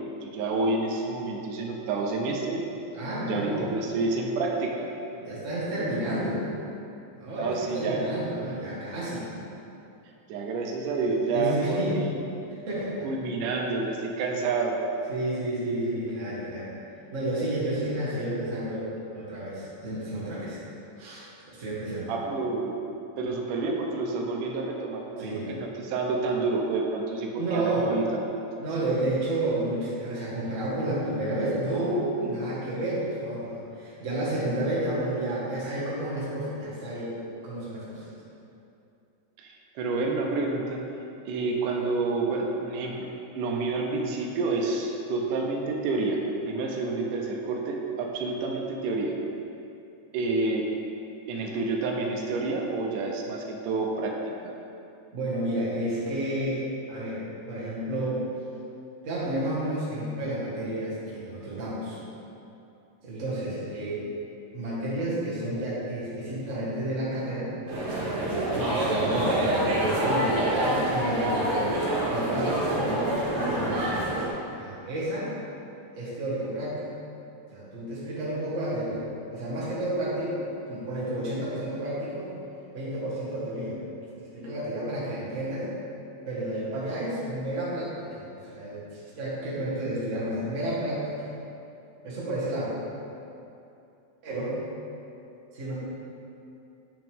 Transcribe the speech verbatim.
Yo ya voy en estos momentos en octavo semestre, ya ahorita no estoy es en práctica. No, sí, ya, ya gracias a Dios, ya por ahí culminando, ya estoy cansado. Ah, pero, pero súper bien porque lo estás volviendo a retomar. Me dijo que no te está dando tan duro, o de pronto sí por tiempo o medicamentos. no, de, de hecho, much- o sea, comparado con la primera vez, no, nada que ver. No, no. Ya la segunda vez ya uno ya, ya sabe cómo van las cosas, ya sabe cómo son las cosas. Pero ven, una pregunta. Eh, cuando, bueno, un ejemplo, lo mío al principio es totalmente teoría. Primer, segundo y tercer corte, absolutamente teoría. Eh, ¿En el tuyo también es teoría o ya es más que todo práctica? Bueno, mira, es que, a ver, por ejemplo, te voy a poner más o menos ejemplo de las materias que nosotros damos. Sí, Entonces, eh, materias que son ya específicamente de la carrera, eh, son como matemáticas fundamentales. Ya, esa es teórico-práctico. O sea, tú te explican un poco la teoría. O sea, más que todo práctico, como ponete ochenta por ciento práctico, veinte por ciento teoría. Te explican la teoría para que la entiendas, pero de ahí para allá es mera práctica. O sea, ya que cuento de estudiar más, es mera práctica. Eso por ese lado. Pero, sí, no.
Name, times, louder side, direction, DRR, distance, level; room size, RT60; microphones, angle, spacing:
voice 1, 0.2-2.6 3.3-4.9 7.4-8.1 10.3-12.0 13.0-14.8 22.1-22.8 23.2-28.0 39.4-40.8 41.3-49.2 50.1-50.7 51.3-54.1 54.4-54.5, right 3 dB, 85° right, 1 dB, 2.2 m, -29 dB
voice 2, 2.9-3.7 5.2-6.4 7.1-9.3 11.3-12.0 12.6-13.1 15.1-16.7 17.1-20.6 21.0-22.1 25.2-25.5 27.4-27.9 28.6-37.2 37.4-38.1 55.1-58.2 59.0-62.0 63.0-64.0 64.5-67.5 68.2-71.8 72.1-73.9 74.6-75.3 75.9-76.8 77.5-78.9 79.3-82.3 82.7-83.8 84.2-85.7 86.2-91.3 92.0-92.7 94.2-94.6 95.5-95.8, right 1 dB, 30° right, -8 dB, 1.4 m, -31 dB
sound 1, 67.7-74.3, right 1 dB, 65° right, 2.7 m, -26 dB
8.5 x 5.9 x 3.5 m, 2.7 s
omnidirectional pair, 3.7 m